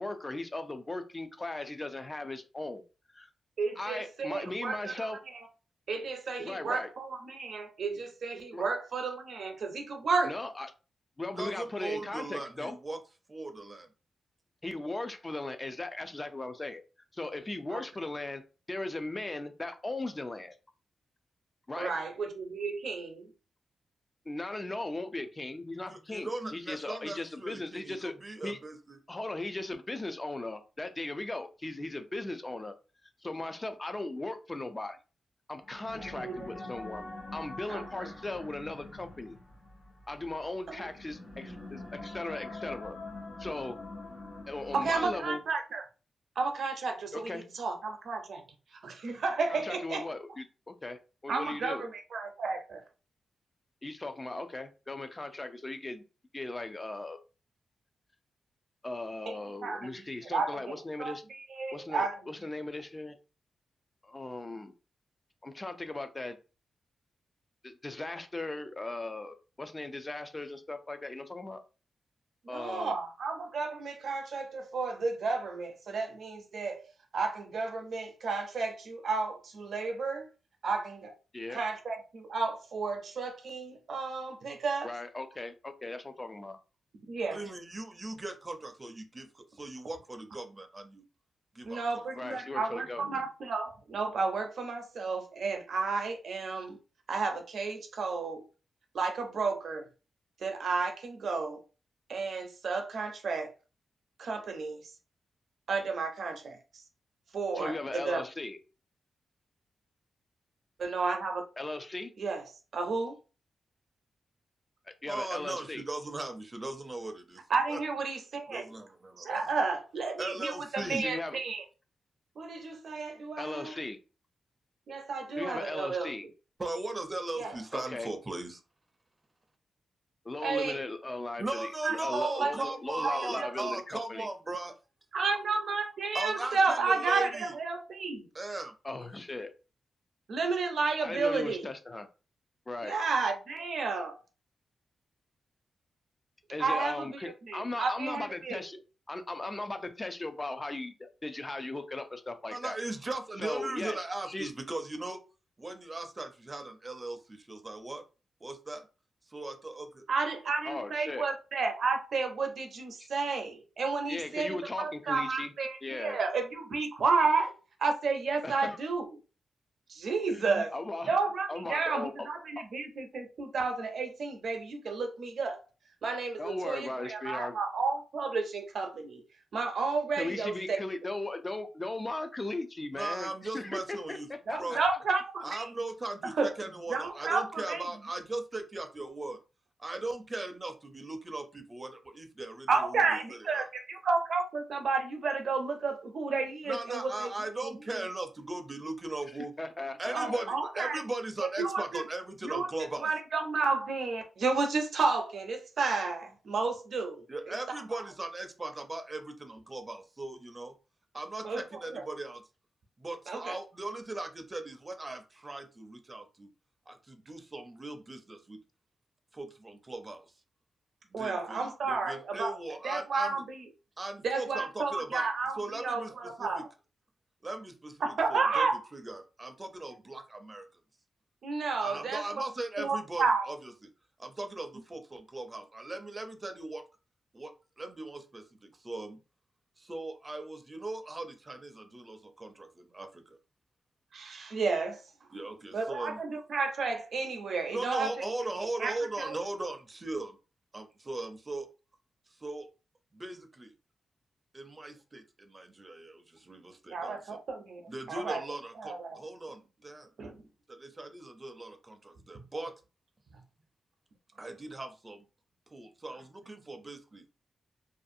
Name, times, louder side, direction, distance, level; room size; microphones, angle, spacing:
voice 1, 0.0-2.8 3.1-3.3 3.8-5.2 6.4-6.9 8.5-8.6 10.2-10.7 11.2-12.8 14.6-16.8 17.1-18.4 18.7-20.6 21.7-21.9 24.3-28.6 29.1-32.7 33.0-35.0 35.5-37.1 37.3-39.4 40.1-43.0 43.4-43.8 44.5-45.4 47.1-47.5 49.5-51.9 53.8-56.0 56.3-57.2 58.8-61.2 61.7-63.2 64.0-64.7 65.4-66.4 67.6-71.6 72.5-72.9 81.3-81.6 84.8-86.6 92.2-93.2 107.5-108.6 111.6-112.1 114.9-115.8 120.8-121.4 123.4-124.0 125.4-126.3 127.7-128.1 130.2-134.3 138.8-139.5 141.0-142.1 142.7-143.0 146.5-148.8 149.1-152.8 153.4-154.0 154.3-154.5 160.6-161.3 163.0-163.1 164.1-165.5 165.8-166.2 168.4-168.8 170.3-171.1 171.5-172.3 172.6-172.7 176.4-177.6 180.2-185.0 199.6-200.5, left 2 dB, 25° left, 0.4 m, -38 dB
voice 2, 3.6-5.1 5.3-5.4 5.9-10.3 17.7-17.8 21.8-23.3 36.1-36.3 37.7-38.1 40.7-40.9 44.7-45.8 46.4-48.4 48.7-50.1 51.3-52.8 59.3-59.4 59.6-59.9 60.3-61.1 61.5-62.2 72.4-80.3 80.6-81.1 81.5-84.9 87.1-87.4 91.7-96.8 97.1-98.5 98.9-99.9 100.4-101.6 102.1-103.5 104.2-104.9 105.7-106.6 107.3-108.2 110.8-111.4 112.2-112.4 112.7-113.2 117.5-118.6 119.2-121.6 122.4-123.8 124.9-126.1 127.4-127.5 130.4-130.8 131.8-132.5 133.0-133.5 135.1-138.3 140.3-141.6 142.8-144.2 146.6-147.1 147.5-148.6 160.1-167.5 167.8-169.1 169.9-170.7 171.1-175.6 176.0-179.2 179.5-180.8 184.5-185.6 186.2-186.5 186.9-187.8 192.7-197.3 197.9-198.0 200.1-201.0 201.6-202.0 202.4-202.7 203.0-207.2 211.4-211.6 211.9-212.0 213.3-213.5 221.1-222.6 222.8-223.6 224.2-226.6 228.0-228.8 231.4-232.4 232.8-233.5 244.1-245.0 245.7-248.1 248.8-249.3 256.9-258.4 258.8-259.2 260.2-260.5, right 4 dB, 70° right, 0.6 m, -32 dB
voice 3, 11.4-13.0 13.3-13.9 25.9-29.0 87.3-91.0 91.5-92.1 115.1-117.4 117.7-117.8 118.5-119.3 120.2-121.1 126.6-128.6 131.4-134.7 136.1-137.5 138.3-138.7 152.5-155.2 155.6-158.0 158.4-158.9 159.3-160.1 182.9-184.3 184.6-184.8 185.4-189.4 189.8-193.7 196.6-199.5 200.0-203.1 207.3-210.8 211.1-212.4 213.0-216.5 216.9-218.6 219.3-220.3 221.1-223.4 224.0-225.3 225.6-226.7 227.4-228.0 228.3-228.6 228.9-230.7 231.8-233.7 234.2-236.8 237.3-239.2 239.8-243.4 245.3-246.2 247.7-250.4 250.7-251.7 252.3-252.7 253.1-253.7 254.5-257.4 257.9-260.1 260.7-262.7 264.4-265.3 265.7-267.2, right 2 dB, 30° right, 0.5 m, -39 dB
sound 1, 35.6-45.5, left 2 dB, 90° left, 1.1 m, -45 dB
2.5 x 2.4 x 2.6 m
cardioid pair, 80°, 0 cm